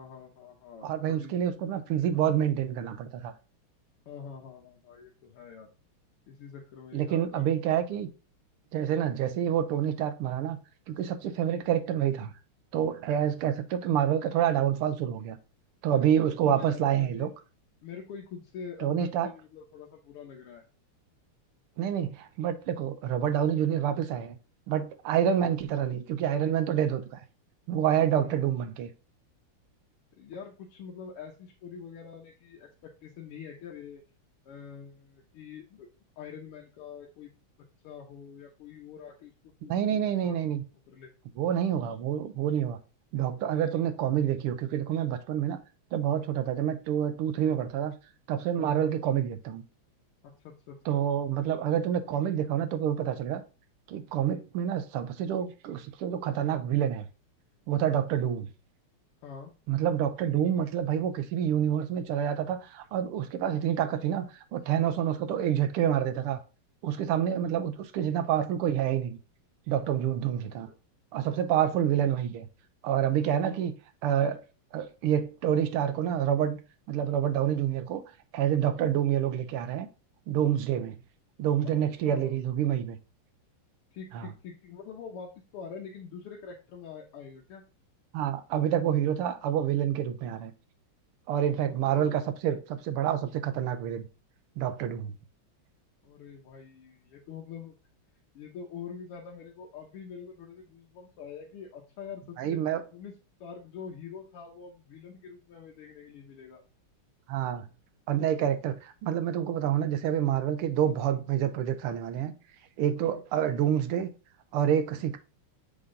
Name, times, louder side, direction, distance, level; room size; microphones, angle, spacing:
voice 1, 0.0-1.4 2.0-2.2 4.1-5.7 6.3-7.4 11.5-11.6 13.1-13.4 16.4-17.3 17.8-20.7 28.1-28.5 30.2-34.0 34.5-35.9 36.2-37.3 37.8-40.3 40.9-41.1 47.4-47.6 48.6-48.9 50.2-51.0 51.4-51.6 54.2-54.4 57.8-58.0 59.2-59.5 63.4-63.6 65.1-65.2 67.6-67.7 70.7-70.8 71.9-72.1 73.1-73.2 73.5-73.7 78.7-78.9 81.6-81.7 82.0-82.3 83.9-87.6 91.7-92.6 96.0-97.7 98.3-102.6 102.9-103.1 103.4-106.6 113.0-113.2 114.9-115.0, left 6 dB, 85° left, 1.9 m, -45 dB
voice 2, 0.8-3.3 6.9-8.1 8.7-10.6 10.9-12.3 12.7-15.4 15.8-17.3 18.8-19.3 21.8-24.4 24.7-27.2 27.7-28.9 39.7-40.7 41.4-42.8 43.1-45.6 45.9-47.9 48.3-49.6 50.9-53.4 53.9-57.1 57.7-58.5 59.7-66.4 66.8-69.2 69.7-70.7 71.1-72.5 72.8-73.7 74.0-74.4 74.7-76.6 76.9-79.9 80.3-81.0 81.4-83.0 84.1-84.3 88.1-90.5 91.3-94.0 94.6-95.1 102.4-102.8 107.3-107.7 108.1-112.3 112.8-114.1 114.5-115.2, right 10 dB, 80° right, 1.6 m, -28 dB
7.1 x 4.0 x 3.8 m
omnidirectional pair, 2.4 m